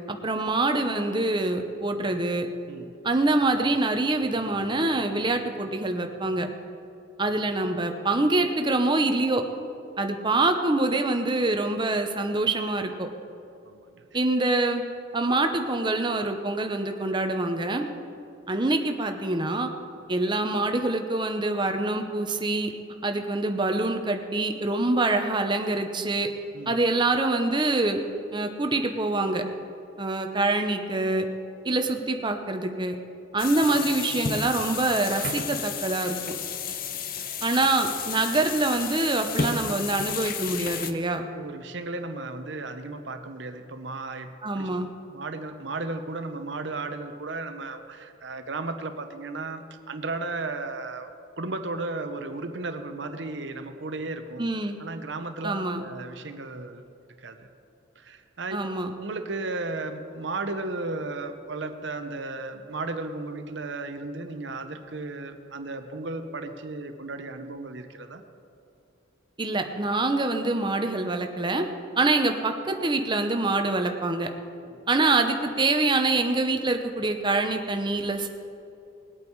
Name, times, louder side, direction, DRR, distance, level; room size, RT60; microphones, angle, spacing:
voice 1, 0.1-2.5 3.0-6.5 7.2-9.4 10.0-13.1 14.1-14.8 15.1-17.9 18.5-19.7 20.1-22.7 23.0-26.3 26.7-28.0 28.3-29.4 30.0-31.3 31.6-32.9 33.3-36.4 37.4-41.3 44.4-44.9 54.4-54.8 55.4-55.8 58.5-58.9 69.4-71.6 72.0-74.3 74.9-78.3, right 2 dB, 25° right, 5 dB, 0.8 m, -25 dB
voice 2, 2.7-3.0 13.7-14.0 26.5-26.7 37.2-37.3 41.3-44.7 45.1-51.1 51.4-54.4 54.8-56.8 57.2-57.5 58.0-68.2 74.6-74.8, right 3 dB, 60° right, 8 dB, 0.8 m, -35 dB
sound 1, 33.4-40.9, left 6 dB, 45° left, 0.7 m, -32 dB
20.0 x 8.5 x 4.7 m, 2.6 s
head